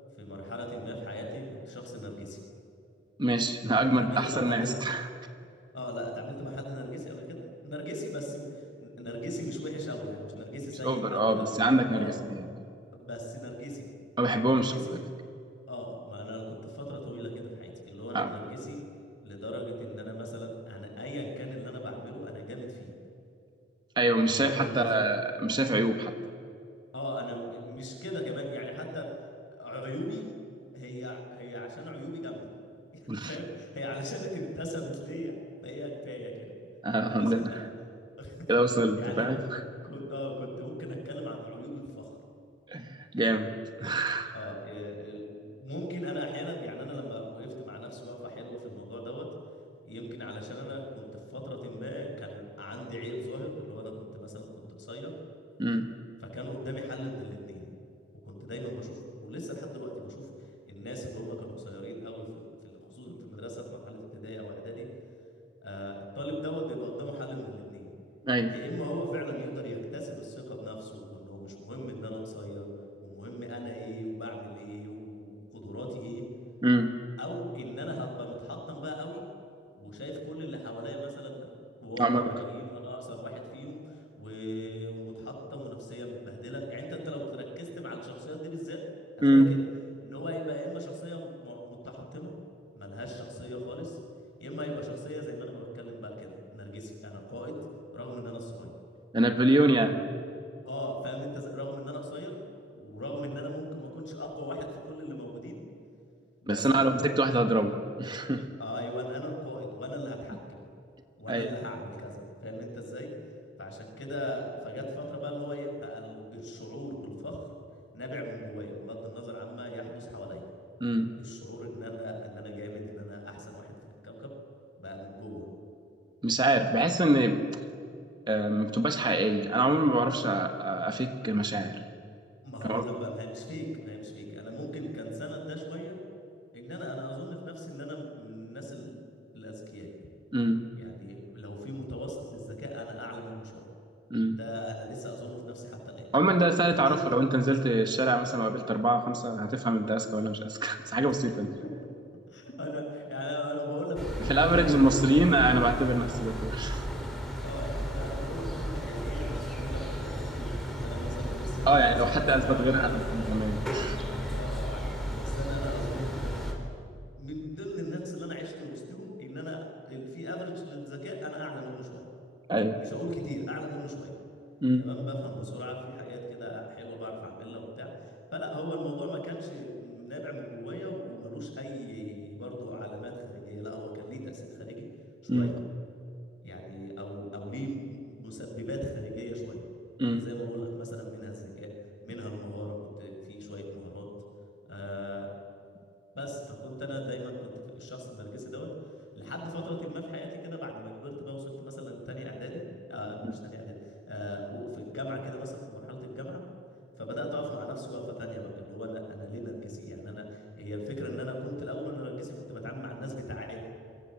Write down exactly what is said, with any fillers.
في مرحلة ما في حياتي كنت شخص نرجسي. ماشي، ده أجمد أحسن ناس. اه لا، اتعاملت مع حد نرجسي قبل كده، نرجسي بس نرجسي مش وحش قوي، مش نرجسي مش سيء. أوفر، أه بس عندك نرجسيين. بس نرجسي ما بحبهمش خد نرجسي بالك. اه، ما انا كنت في فتره طويله كده في حياتي اللي هو انا آه. نرجسي، لدرجه ان انا مثلا انا ايا كان اللي انا بعمله انا جامد فيه. أيوه، مش شايف حتى، مش مش شايف عيوب حتى. اه انا م- مش كده كمان، يعني حتى عيوبي هي هي عشان عيوبي جامده. يعني فاهم، هي علشان انتسبت ليا فهي كفايه كده. آه، خلاص انا عندنا كده وصلت يعني انا فاهم. كنت كنت اه كنت ممكن اتكلم عن عيوبي بفخر. جامد. اه إيه، ممكن انا احيانا، يعني انا لما وقفت مع نفسي وقفه حلوه في الموضوع دوت، يمكن علشان انا كنت في فتره ما كان عندي عيب ظاهر اللي هو انا كنت مثلا كنت قصير، امم فكان قدامي حل من الاتنين. وكنت دايما بشوف، ولسه لحد دلوقتي بشوف الناس اللي هم كانوا قصيرين قوي في ال- في ال- خصوصا في المدرسه في مرحله ابتدائي او اعدادي. آه الطالب دوت بيبقى قدامه حل من الاتنين. يا أيوه. اما هو فعلا يقدر يكتسب الثقه بنفسه وانه مش مهم ان انا قصير، ومهم انا ايه وبعمل ايه وقدراتي ايه، امم او ان انا هبقى متحطم بقى قوي وشايف كل اللي حواليا مثلا كبار عملك. وحلوين وانا اقصر واحد فيهم، و- ومتحطم ونفسيا متبهدله. يعني انت انت لو ركزت مع الشخصيات دي بالذات هتلاقي كده، امم ان هو يبقى يا اما شخصيه م- متحطمه ملهاش شخصيه خالص، يا اما يبقى شخصيه زي ما انا بتكلم بقى كده نرجسي، انا قائد رغم ان انا الصغير. نابليون يعني. اه فاهم انت، ز- رغم ان انا قصير ورغم ان انا ممكن ما اكونش اقوى واحد في كل اللي موجودين، بس أنا بس لو مسكت واحد هضربه. آه ايوه انا أنا القائد وانا اللي هتحكم وانا اللي أيوه. هعمل كذا، فاهم انت ازاي. فعشان كده فجت فتره بقى اللي هو ايه بقى ال- الشعور بالفخر نابع من جوايا بغض النظر عما يحدث حواليا. امم الشعور ان انا ان انا جامد، ان انا احسن واحد في الكوكب بقى من جوه. مش عارف، بحس إن آه، ما بتبقاش حقيقية. أنا عمري ما بعرفش أ- أ- أفيك المشاعر. ما فاهم هقول لك قصدي؟ بقى، ما هي مش فيك، ما هي مش فيك. انا ممكن كان سند ده شويه ان انا انا اظن في نفسي ان انا من الناس ال- الاذكياء. امم يعني لو في متوسط للذكاء انا اعلى منه شويه. امم ده انا لسه اظنه في نفسي حتى الان. عموما ده سهل تعرفه، لو أنت نزلت الشارع مثلا وقابلت أربعة خمسة هتفهم أنت أذكى ولا مش أذكى. بس حاجة بسيطة دي. انا يعني انا أنا بقول لك في ال- الأفريج ال- المصريين أنا بعتبر نفسي ذكي. اه انا بقول لك يعني ايه علشان انا يعني انا مثلا لسه أه يعني لو لسه حد أثبت بادئ غيرها أنا بكون تمام. اه بس انا انا اظن من ضمن الناس اللي انا عشت وسطهم ان انا في افريج للذكاء انا اعلى منه شويه. مش أيوه. هقول كتير، اعلى منه شويه. تمام، امم بفهم بسرعه في حاجات كده حلوه بعرف اعملها وبتاع. فلا هو الموضوع ما كانش نابع من جوايا وملوش اي برضه علامات خارجيه، لا هو كان ليه تاثير خارجي شويه. امم يعني او او ليه م- مسببات خارجيه شويه. يعني زي ما امم بقول لك مثلا منها الذكاء، منها المهاره، كنت في شويه مهارات. آه بس فكنت انا دايما كنت في الشخص النرجسي دوت لحد فتره ما في حياتي كده، بعد ما كبرت بقى وصلت مثلا تاني اعدادي. آه مش تاني اعدادي، آه وفي الجامعه كده مثلا في مرحله الجامعه. فبدات اقف مع نفسي وقفه تانيه بقى اللي هو انا انا ليه نرجسي. يعني انا هي الفكره ان انا كنت الاول وانا نرجسي كنت بتعامل مع الناس بتعقلهم.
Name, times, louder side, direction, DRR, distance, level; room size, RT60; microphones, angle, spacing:
voice 1, 0.2-2.4 4.0-4.8 5.7-12.1 12.9-13.8 14.5-14.9 15.7-18.8 19.2-22.9 24.3-25.0 26.9-29.1 29.5-30.2 30.7-32.5 32.9-35.4 35.6-36.5 37.0-37.7 38.2-38.6 39.0-39.4 39.8-42.2 44.3-49.3 49.8-55.1 56.2-57.7 58.2-64.9 65.6-67.9 68.5-72.7 73.0-76.2 77.2-79.2 79.8-81.5 81.8-88.8 89.2-89.6 90.0-92.3 92.7-94.0 94.4-97.6 97.9-98.7 100.6-102.4 102.7-105.6 106.4-107.2 108.6-110.6 111.2-113.1 113.6-117.5 117.9-120.4 121.2-123.7 124.0-124.3 124.8-125.4 132.4-136.0 136.5-139.0 139.3-139.9 140.8-143.7 144.3-146.1 146.7-147.0 151.6-151.7 152.3-155.2 157.4-163.0 164.3-166.5 167.2-172.1 172.7-174.1 174.8-184.9 185.2-185.6 186.4-189.6 190.1-191.7 192.0-194.1 194.7-195.3 196.1-198.7 199.1-202.6 202.9-206.4 207.0-213.6, equal, 85° left, 3 dB, 6.1 m, -38 dB
voice 2, 3.2-5.1 10.8-12.5 14.2-15.0 18.1-18.3 24.0-26.1 33.1-33.3 36.8-37.7 38.5-39.6 42.7-44.3 55.6-55.9 68.2-68.5 76.6-76.9 82.0-82.2 89.2-89.5 99.1-100.0 106.5-108.5 111.3-111.5 120.8-121.1 126.2-127.4 128.3-131.8 132.6-132.8 140.3-140.7 144.1-144.4 146.1-151.5 154.3-156.9 161.7-164.0 172.5-172.8 174.6-174.9 185.3-185.5 190.0-190.3 203.2-203.3, right 1 dB, 25° right, 7 dB, 1.3 m, -26 dB
sound 1, 154.0-166.5, equal, ahead, 3.6 m, -34 dB
28.5 x 23.5 x 7.6 m, 2.5 s
head